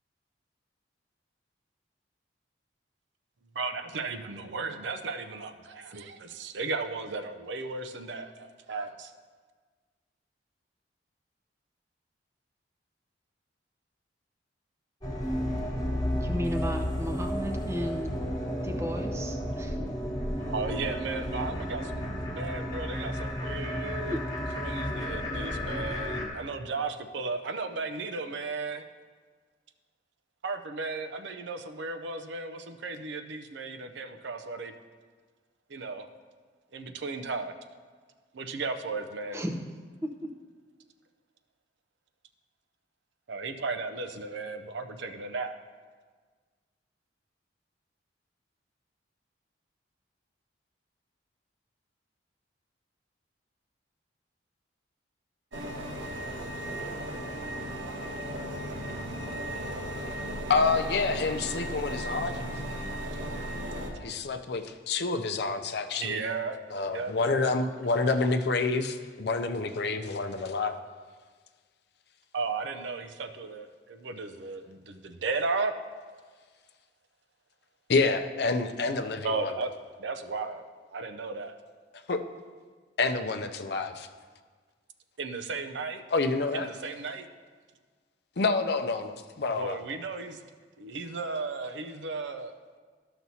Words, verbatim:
Bro, that's not even the worst. That's not even a bad. They got ones that are way worse than that. Cats. You mean about Muhammad and the boys? Oh yeah, man. Muhammad got some man, bro. They got some weird, crazy this, man. I know Josh could pull up. I know Magneto, man. Harper, man. I know you know some weird ones, man. What's some crazy niche, man, you know, came across while they, you know, in between time. What you got for us, man? Uh, he probably not listening, man. But Harper taking a nap. Uh, yeah, him sleeping with his aunt. He slept with two of his aunts, actually. Yeah. Uh, yeah. One of them, one of them in the grave, one of them in the grave, and one of them alive. Oh, I didn't know he slept with a, what is the, the, the dead aunt? Yeah, and and the living Oh, one, that's, that's wild. I didn't know that. and the one that's alive. In the same night? Oh, you didn't know In the that? same night? No, no, no. Well, Well, we know he's he's uh he's uh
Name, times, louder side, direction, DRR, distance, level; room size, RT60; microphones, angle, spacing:
voice 1, 3.5-9.1 20.4-24.2 24.6-28.8 30.4-34.7 35.7-36.1 36.7-37.6 38.3-39.4 43.3-45.5 65.9-66.6 66.8-67.7 72.3-75.7 79.2-79.7 80.0-80.7 80.9-81.5 85.2-86.0 86.5-87.3 89.5-90.4 90.8-92.5, right 3 dB, 70° right, 7 dB, 0.5 m, -35 dB
sound 1, 15.0-26.3, equal, 20° left, 1.2 m, -32 dB
voice 2, 16.2-18.1 18.6-19.8 24.1-24.2 39.3-39.7 40.0-40.3, equal, 15° right, 5 dB, 0.5 m, -34 dB
sound 2, 55.5-63.9, right 1 dB, 90° right, 1.2 m, -36 dB
voice 3, 60.5-62.3 64.0-66.2 66.7-70.8 77.9-79.5 82.1-82.2 83.0-84.1 86.1-86.7 88.4-89.8, left 3 dB, 60° left, 7 dB, 0.5 m, -28 dB
13.5 x 5.9 x 2.8 m, 1.5 s
head